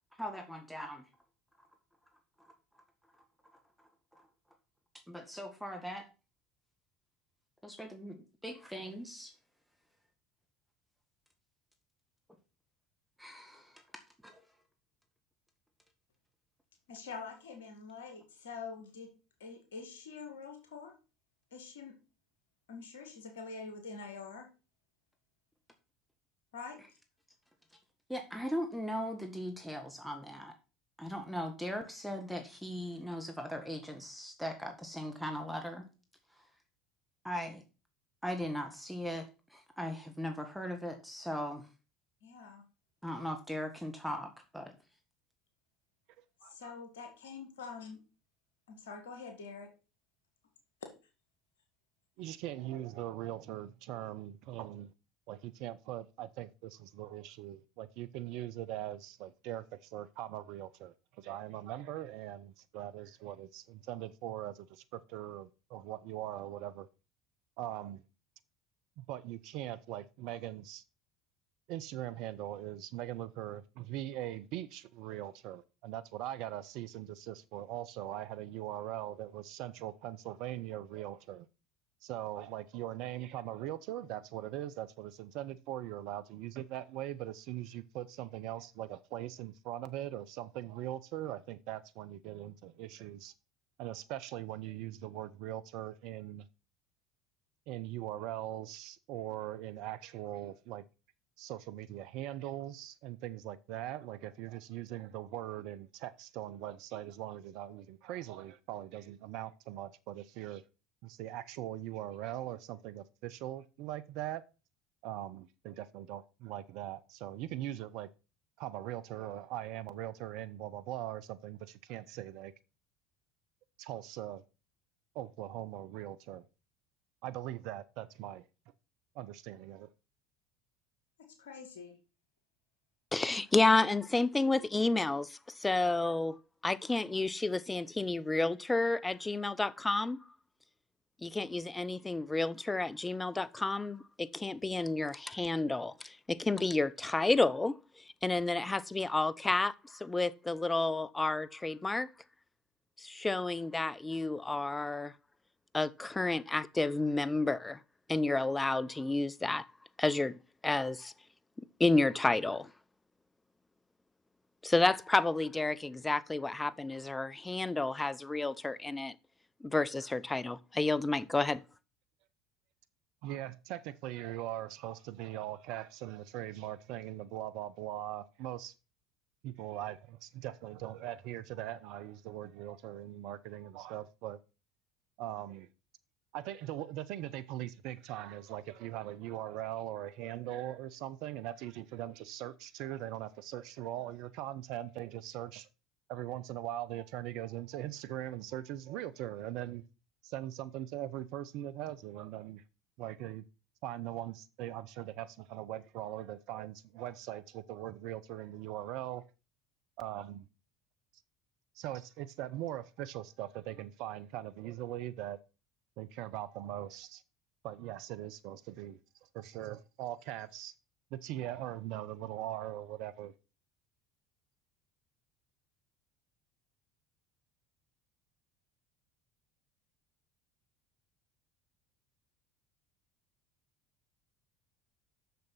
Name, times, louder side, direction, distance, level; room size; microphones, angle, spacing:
voice 1, 0.2-1.0 5.1-6.0 7.6-9.3 13.2-13.7 14.2-14.3 28.1-30.5 31.0-35.8 37.2-37.6 38.2-39.3 39.5-41.6 43.0-44.7, equal, ahead, 1.7 m, -39 dB
voice 2, 16.9-19.1 19.4-20.9 21.5-22.0 22.7-24.5 26.5-26.8 42.2-42.6 46.5-48.0 48.7-49.7 50.8-50.9 131.2-132.0, left 5 dB, 80° left, 1.9 m, -46 dB
voice 3, 46.4-46.7 52.2-54.9 55.3-66.9 67.6-68.0 69.0-70.8 71.7-81.5 82.0-93.3 93.8-96.5 97.7-100.8 101.4-110.6 111.0-114.4 115.0-118.1 118.6-122.5 123.8-124.4 125.1-126.4 127.2-128.5 129.1-129.9 173.2-178.7 179.4-184.4 185.2-185.7 186.3-195.7 196.1-199.8 200.2-202.6 203.0-203.5 203.8-209.2 210.0-210.5 211.8-215.4 216.0-217.2 217.6-219.0 219.3-220.7 221.1-223.3, right 13 dB, 65° right, 0.6 m, -41 dB
voice 4, 133.1-136.4 136.6-140.2 141.2-147.8 148.2-152.1 153.0-155.1 155.7-157.8 158.1-159.7 160.0-160.4 160.6-161.1 161.8-162.7 164.6-169.1 169.6-171.6, left 2 dB, 15° left, 0.6 m, -30 dB
6.8 x 6.6 x 6.1 m
hypercardioid pair, 70°, 0 cm